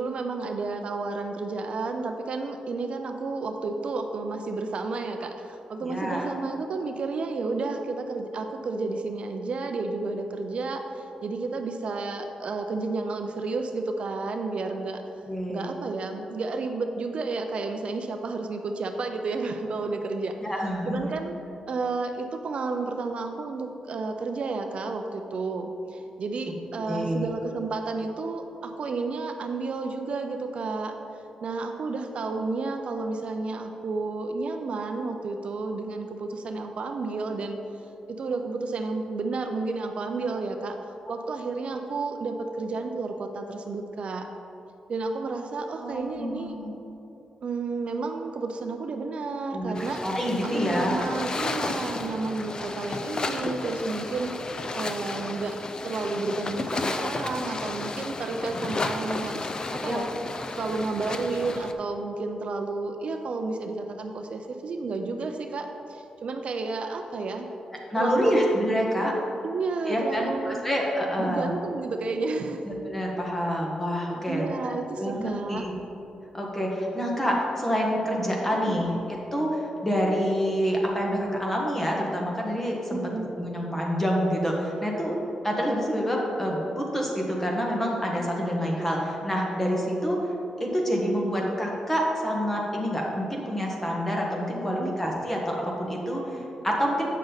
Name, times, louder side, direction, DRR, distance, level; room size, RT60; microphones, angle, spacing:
voice 1, 0.0-15.0 15.5-21.4 21.7-37.6 38.1-40.8 41.1-44.3 44.9-46.6 47.4-50.0 50.4-60.1 60.5-67.5 68.0-68.4 69.4-70.6 71.2-72.6 74.3-75.6 78.7-78.8 82.9-83.3 94.7-94.9, right 3 dB, 60° right, 5 dB, 0.5 m, -31 dB
voice 2, 5.8-6.3 15.3-15.7 20.4-21.2 26.5-27.2 45.8-46.7 49.5-49.7 50.0-51.0 59.8-60.0 67.9-69.1 69.9-71.5 72.6-75.7 76.3-85.2 85.4-90.3 90.6-97.1, equal, 15° left, -2 dB, 1.5 m, -27 dB
sound 1, 49.7-61.7, left 3 dB, 35° left, 0.5 m, -33 dB
8.4 x 6.4 x 4.0 m, 2.9 s
cardioid pair, 95°, 2 cm